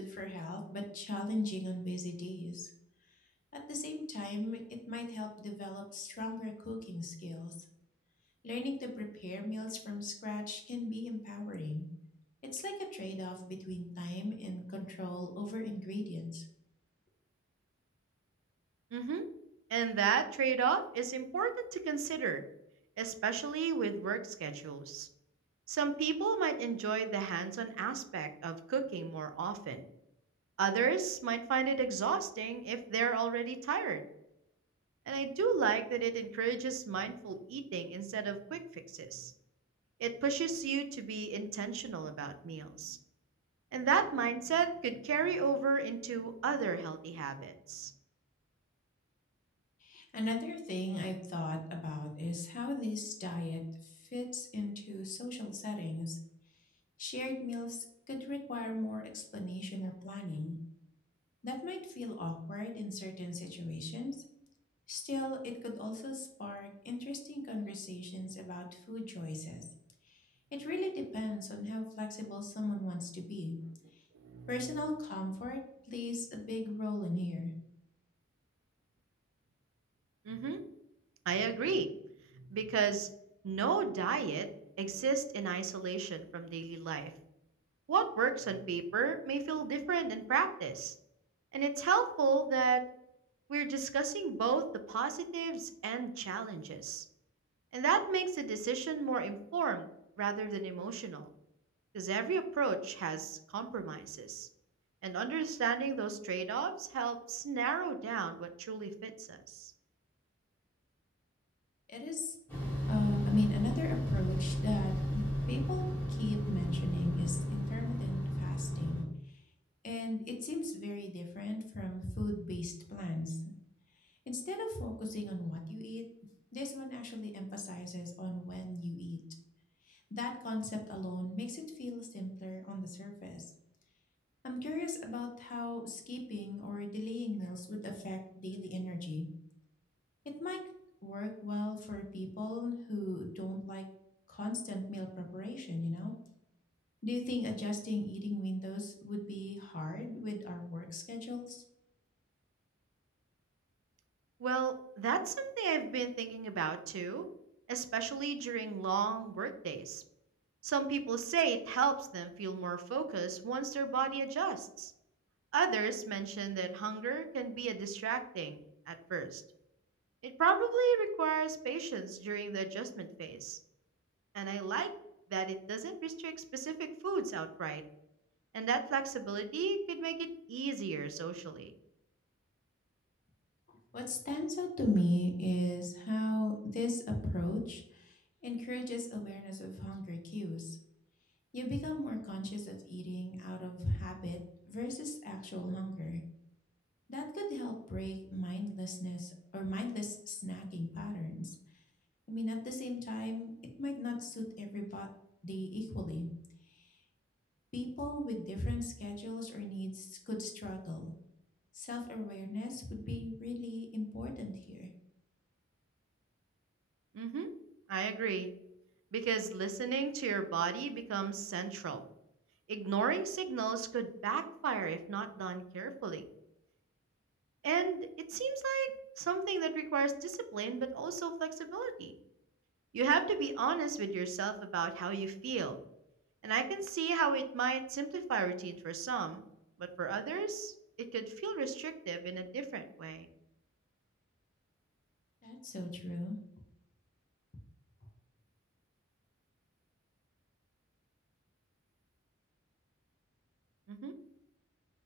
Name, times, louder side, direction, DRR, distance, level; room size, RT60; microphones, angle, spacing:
voice 1, 0.0-2.7 3.7-4.6 4.9-7.5 8.4-11.9 12.5-16.4 49.8-56.2 57.0-60.6 61.4-64.1 64.9-69.6 70.1-70.2 70.5-73.6 74.5-75.6 75.9-77.5 111.9-112.4 112.9-115.2 115.5-119.0 119.8-123.4 124.3-126.0 126.5-129.2 129.9-133.4 134.4-139.3 140.4-140.6 141.0-143.9 144.3-146.1 147.0-151.6 183.9-190.8 191.5-194.4 194.7-196.2 197.1-201.5 202.3-203.5 203.8-205.1 205.4-206.3 206.7-206.9 207.7-211.1 211.7-214.9 245.4-246.4, left 1 dB, 40° left, 4 dB, 0.5 m, -38 dB
voice 2, 18.9-19.2 19.7-22.4 23.0-25.1 25.7-29.9 30.6-34.0 35.1-39.3 40.0-43.0 43.7-47.9 74.2-74.5 80.3-80.6 81.3-81.9 82.4-83.1 83.4-84.5 84.8-87.1 87.9-90.9 91.5-92.8 93.5-97.0 97.7-99.9 100.2-101.3 101.9-104.5 105.0-109.7 154.4-157.3 157.7-160.0 160.6-164.9 165.5-168.6 168.9-169.4 170.2-173.6 174.3-174.9 175.3-177.8 178.5-181.7 217.1-217.5 217.9-218.5 219.1-222.0 222.7-226.2 227.6-232.1 232.9-235.8 236.4-239.4 239.8-240.7 241.0-243.3 253.9-254.1, right 6 dB, 85° right, 10 dB, 0.3 m, -34 dB
sound 1, 112.5-119.0, equal, 10° left, 1.0 m, -34 dB
3.4 x 2.6 x 2.7 m, 0.79 s
head